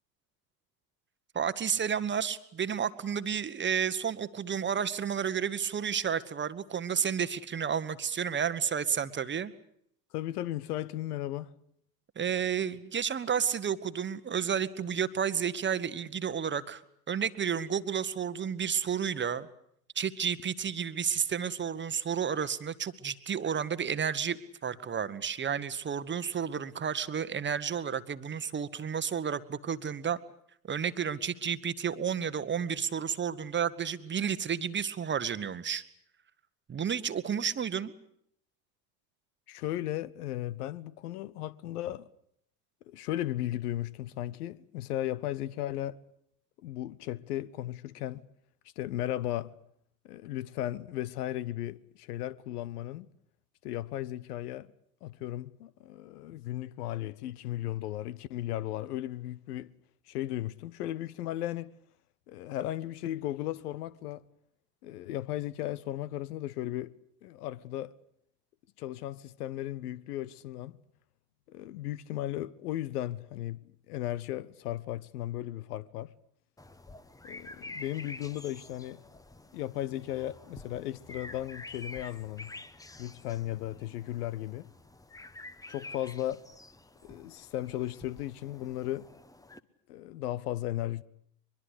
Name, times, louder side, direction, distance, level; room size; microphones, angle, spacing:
voice 1, 1.3-9.5 12.2-16.8 17.1-19.5 19.9-30.2 30.7-35.8 36.7-37.9, right 7 dB, 25° right, 1.2 m, -31 dB
voice 2, 10.1-11.5 39.5-42.1 42.9-46.0 46.6-48.3 48.8-49.5 50.0-53.1 53.6-54.7 55.0-59.7 60.1-61.7 62.3-64.2 64.8-66.9 67.2-67.9 68.8-70.8 71.5-76.1 77.2-79.0 79.5-82.5 83.0-84.7 85.7-86.5 87.0-89.1 89.9-91.0, left 13 dB, 70° left, 0.9 m, -36 dB
sound 1, 76.6-89.6, left 2 dB, 5° left, 1.0 m, -49 dB
23.0 x 22.5 x 8.2 m
hypercardioid pair, 75°, 48 cm